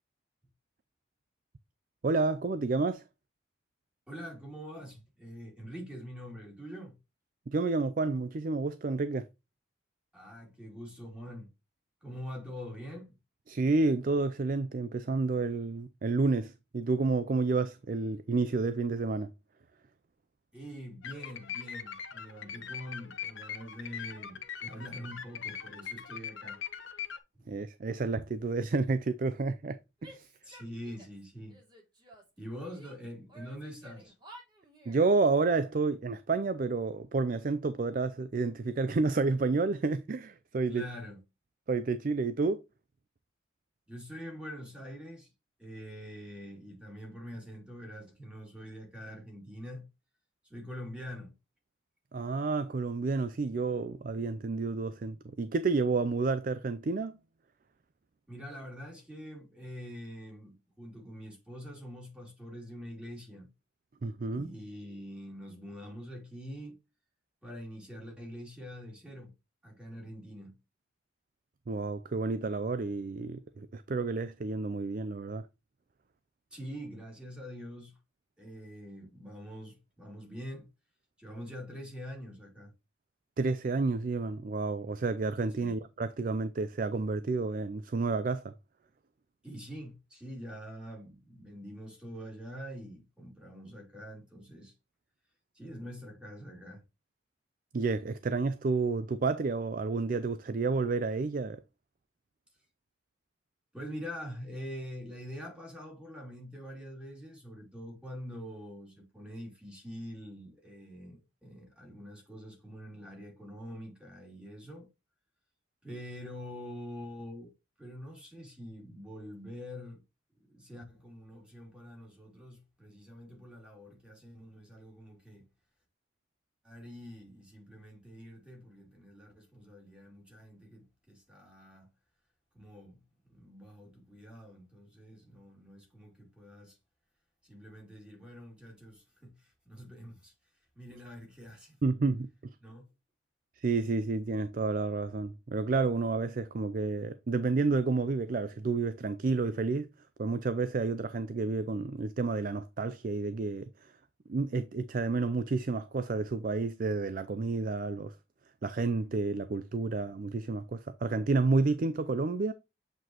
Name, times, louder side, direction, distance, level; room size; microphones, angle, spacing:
voice 1, 2.0-3.0 7.5-9.3 13.5-19.3 27.5-30.3 34.9-40.8 41.7-42.6 52.1-57.2 64.0-64.5 71.7-75.5 83.4-88.5 97.7-101.6 141.8-142.5 143.6-149.9 150.2-153.9 154.3-158.2 158.6-162.5, right 3 dB, 45° right, 0.4 m, -30 dB
voice 2, 4.1-7.0 10.1-11.5 12.0-13.2 20.5-26.6 27.3-27.5 30.4-31.6 32.4-34.2 40.7-41.2 43.9-45.3 45.6-49.9 50.4-51.3 58.3-63.5 64.3-66.8 67.4-69.3 69.6-70.6 76.5-78.0 78.4-80.7 81.2-82.7 85.5-85.8 89.4-94.7 95.5-96.8 103.7-114.9 115.8-117.5 117.8-120.0 120.4-125.5 126.6-131.9 132.5-136.8 137.4-141.8 142.6-142.8, equal, 5° right, 2.6 m, -45 dB
sound 1, 21.0-27.2, left 8 dB, 80° left, 1.1 m, -41 dB
Female speech woman speaking / Yell, 30.0-31.2 31.5-33.0 33.3-35.1, right 1 dB, 25° right, 2.6 m, -54 dB
7.9 x 4.8 x 2.9 m
head